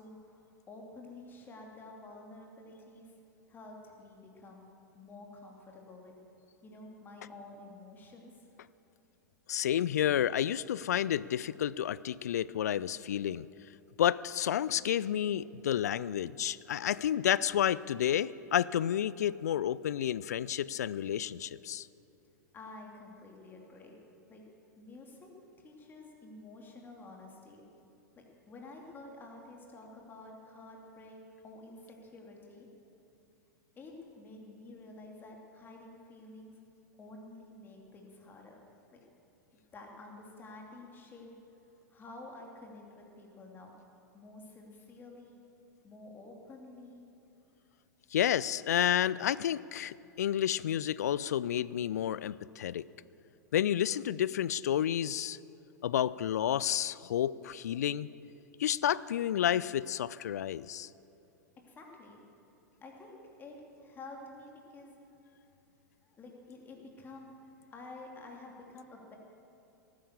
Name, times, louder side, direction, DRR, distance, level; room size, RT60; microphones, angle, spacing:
voice 1, 0.0-3.1 3.5-4.7 4.9-6.1 6.6-8.5 22.5-24.0 24.3-24.4 24.8-25.3 25.6-27.6 28.2-32.7 33.8-36.6 37.0-38.6 38.9-39.0 39.7-41.3 41.9-43.7 44.1-45.4 45.8-47.0 61.7-62.2 62.8-65.0 66.0-67.3 67.7-69.2, left 2 dB, 20° left, 0 dB, 2.8 m, -50 dB
voice 2, 9.5-13.5 14.0-21.9 48.1-52.9 53.5-55.4 55.8-58.1 58.6-60.9, left 10 dB, 60° left, 19 dB, 0.4 m, -30 dB
18.5 x 9.9 x 6.9 m, 3.0 s
figure-of-eight pair, 95°, 10 cm